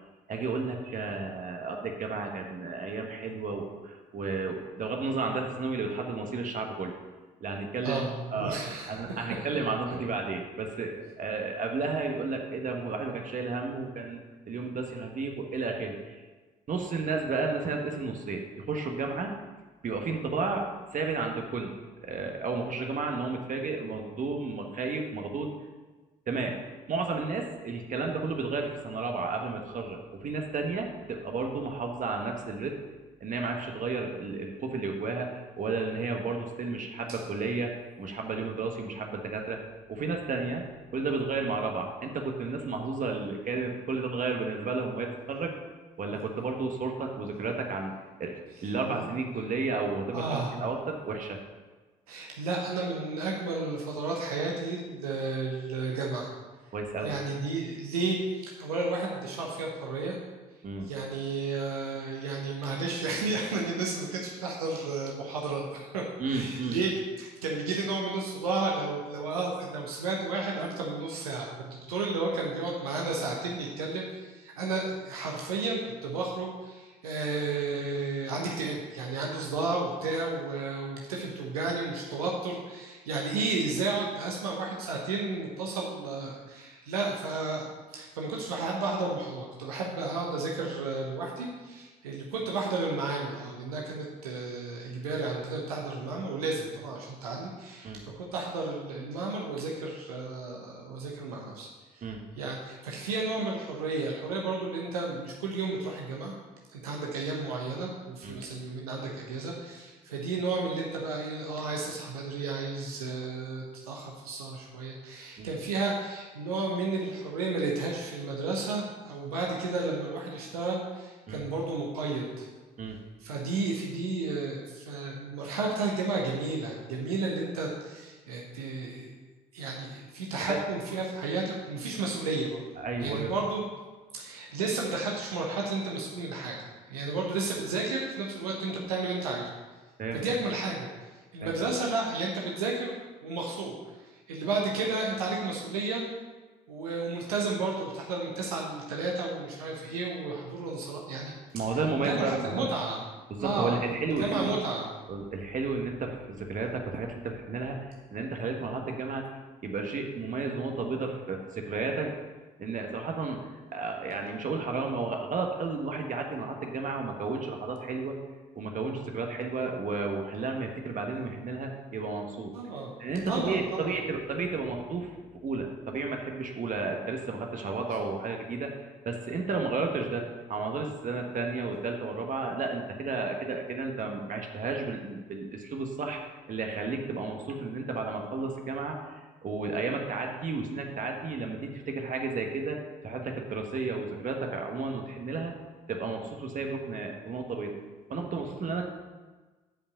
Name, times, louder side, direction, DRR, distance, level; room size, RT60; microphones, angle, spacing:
voice 1, 0.3-6.9 7.4-8.1 8.3-8.6 8.9-14.2 14.5-16.2 16.7-19.3 19.8-21.7 22.0-25.5 26.3-26.6 26.9-32.8 33.2-39.6 39.9-40.6 40.9-45.6 46.0-47.9 48.2-51.4 56.7-57.1 60.6-60.9 66.2-66.8 97.8-98.0 102.0-102.2 108.2-108.4 115.4-115.5 121.3-121.5 122.8-123.0 130.5-130.6 132.8-133.3 140.0-140.2 141.4-141.5 151.5-152.6 153.3-154.5 155.1-157.8 158.1-159.3 159.6-162.1 162.6-168.2 168.5-172.5 173.0-175.1 175.4-178.7 179.0-189.0 189.4-192.8 193.0-195.5 195.9-197.7 198.1-198.9, right 4 dB, 45° right, 3 dB, 1.4 m, -32 dB
voice 2, 7.8-9.3 37.1-37.2 46.1-46.2 48.6-49.1 50.1-50.6 52.1-56.3 57.0-60.2 60.8-87.7 87.9-101.7 101.9-102.1 102.3-106.3 106.7-122.5 123.2-129.1 129.5-132.6 133.0-133.6 134.1-136.5 136.9-139.5 140.1-140.9 141.3-142.9 143.2-143.7 144.3-146.0 146.7-153.0 153.4-154.9 172.5-172.9 173.3-174.0, right 3 dB, 80° right, -1 dB, 0.9 m, -32 dB
7.7 x 5.4 x 7.0 m, 1.3 s
figure-of-eight pair, 45°, 19 cm